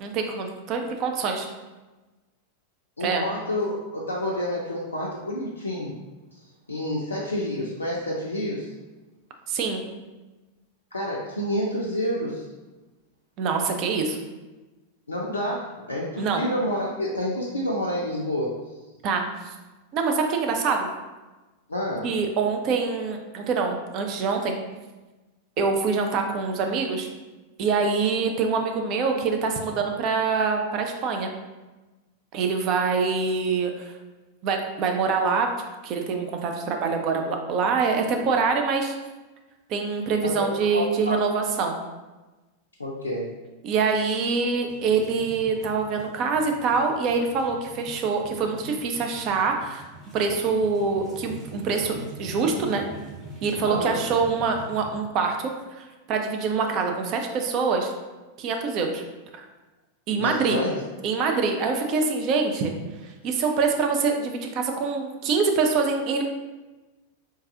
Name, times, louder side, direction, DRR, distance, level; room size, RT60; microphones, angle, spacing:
voice 1, 0.0-1.5 3.0-3.3 9.5-9.8 13.4-14.2 16.2-16.4 19.0-19.5 19.9-20.9 22.0-24.6 25.6-27.1 27.6-31.3 32.3-33.9 34.4-35.5 35.8-38.9 39.7-41.8 43.6-49.9 50.1-52.8 53.4-55.5 55.8-57.9 58.4-59.0 59.3-59.5 60.1-60.6 61.0-62.7 63.2-66.2, right 4 dB, 40° right, 4 dB, 0.4 m, -25 dB
voice 2, 3.0-6.0 6.7-8.7 10.9-12.4 15.1-18.5 21.7-22.1 40.2-40.4 40.7-41.2 42.8-43.3 53.7-54.0 60.2-60.8, equal, 80° left, -4 dB, 0.4 m, -28 dB
sound 1, 44.7-54.9, right 1 dB, 20° right, 1.1 m, -43 dB
3.9 x 2.6 x 2.5 m, 1.2 s
figure-of-eight pair, 90°, 0 cm